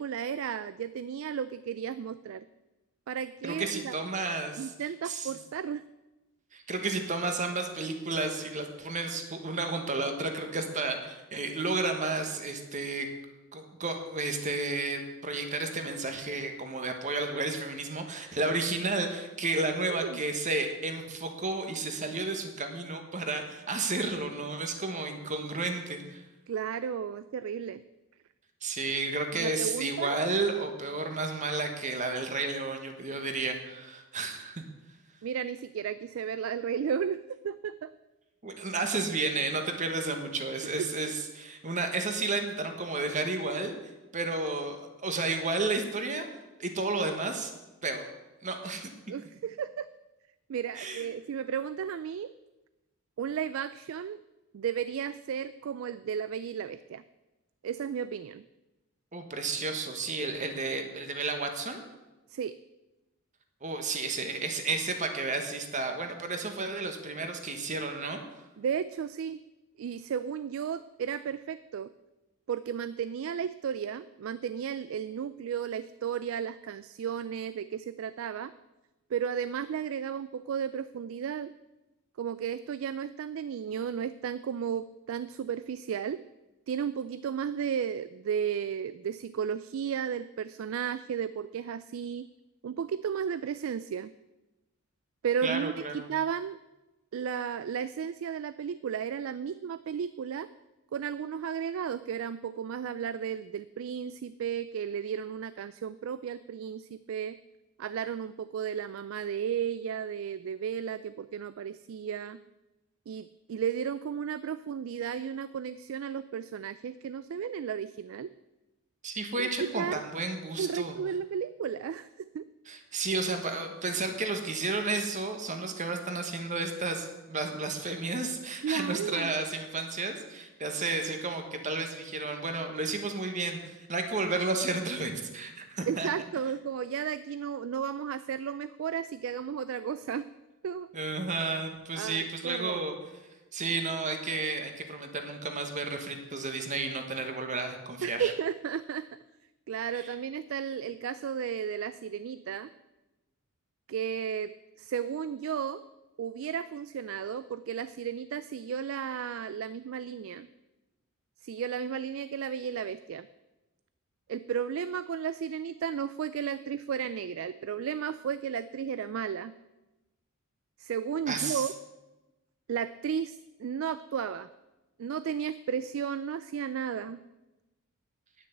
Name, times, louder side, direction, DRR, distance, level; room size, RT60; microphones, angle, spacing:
voice 1, 0.0-2.4 3.1-3.9 4.6-5.8 19.9-20.2 26.5-27.8 29.3-30.2 35.2-37.9 49.1-49.9 50.5-52.3 53.2-54.2 54.5-57.0 57.6-58.4 62.3-62.5 68.6-69.4 69.8-71.9 72.5-78.5 79.1-81.5 82.2-86.2 86.7-92.3 92.6-94.1 95.2-96.6 97.1-100.5 100.9-107.4 107.8-112.4 113.1-118.3 119.4-120.0 120.6-122.1 122.3-122.4 128.6-129.3 135.9-140.3 140.6-140.9 141.9-142.8 148.0-149.1 149.7-152.7 153.9-154.5 154.8-155.8 156.2-160.5 161.4-163.3 164.3-169.5 170.8-171.7 172.7-174.5 175.0-177.2, right 8 dB, 70° right, 15 dB, 0.3 m, -34 dB
voice 2, 3.4-4.7 5.0-5.3 6.5-13.1 13.5-26.2 28.6-34.6 38.4-43.7 44.1-46.2 46.6-47.5 47.8-48.0 48.4-48.9 50.8-51.1 59.1-61.8 63.6-68.2 95.4-96.1 119.0-121.0 122.7-136.1 140.9-142.9 143.5-148.3 149.9-150.1 171.3-171.6, right 3 dB, 35° right, 6 dB, 1.3 m, -32 dB
10.0 x 6.3 x 8.0 m, 1.1 s
head